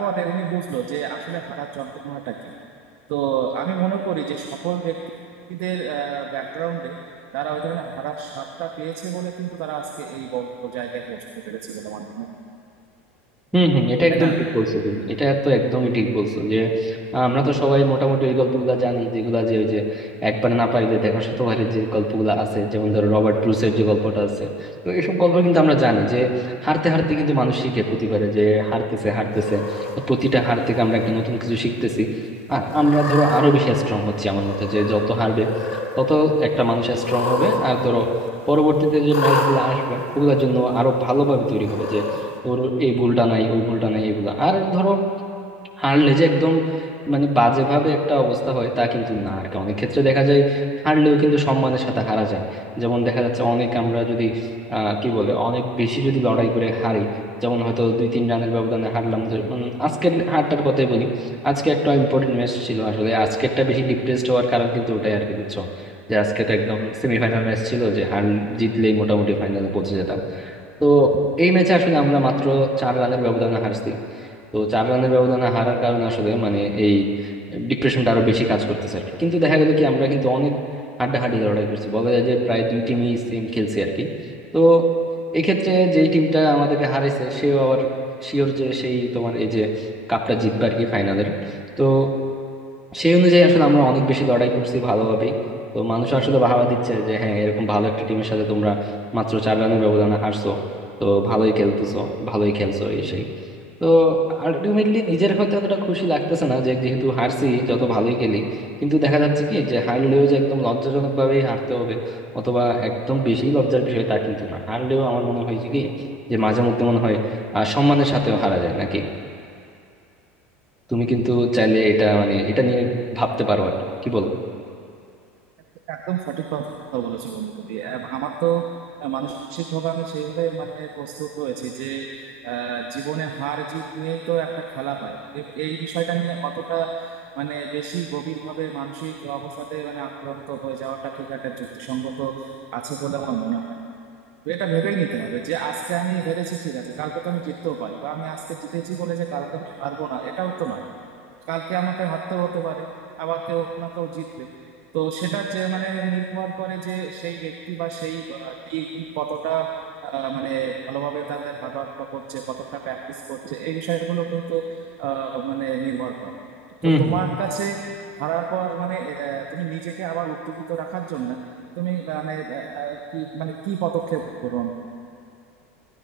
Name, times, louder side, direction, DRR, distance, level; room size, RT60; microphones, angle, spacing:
voice 1, 0.0-2.5 3.1-5.0 5.5-7.0 7.3-12.3 14.1-14.4 125.9-128.6 129.0-143.8 144.5-150.8 151.5-152.9 153.2-154.5 154.9-166.4 166.8-171.4 171.8-174.8, right 9 dB, 65° right, 3 dB, 1.0 m, -28 dB
voice 2, 13.5-32.1 32.5-35.5 36.0-38.1 38.5-42.0 42.4-45.0 45.8-46.6 47.0-52.4 52.8-57.1 57.4-61.1 61.4-65.7 66.1-74.0 74.5-80.6 81.0-84.1 84.5-84.8 85.3-87.9 88.2-91.3 91.8-92.1 92.9-95.3 95.7-98.8 99.1-100.6 101.0-103.3 103.8-108.4 108.8-115.9 116.3-119.0 120.9-123.7 124.0-124.3 166.8-167.1, right 1 dB, 5° right, 0 dB, 2.0 m, -20 dB
Cat, 29.3-29.9 30.6-31.1 31.5-31.6 32.7-33.4 34.4-35.0 35.3-35.9 36.9-37.6 37.9-38.0 39.1-39.5 40.4-40.5 41.6-42.2, left 4 dB, 90° left, 2.2 m, -26 dB
26.0 x 14.0 x 2.5 m, 2.5 s
hypercardioid pair, 85°, 7 cm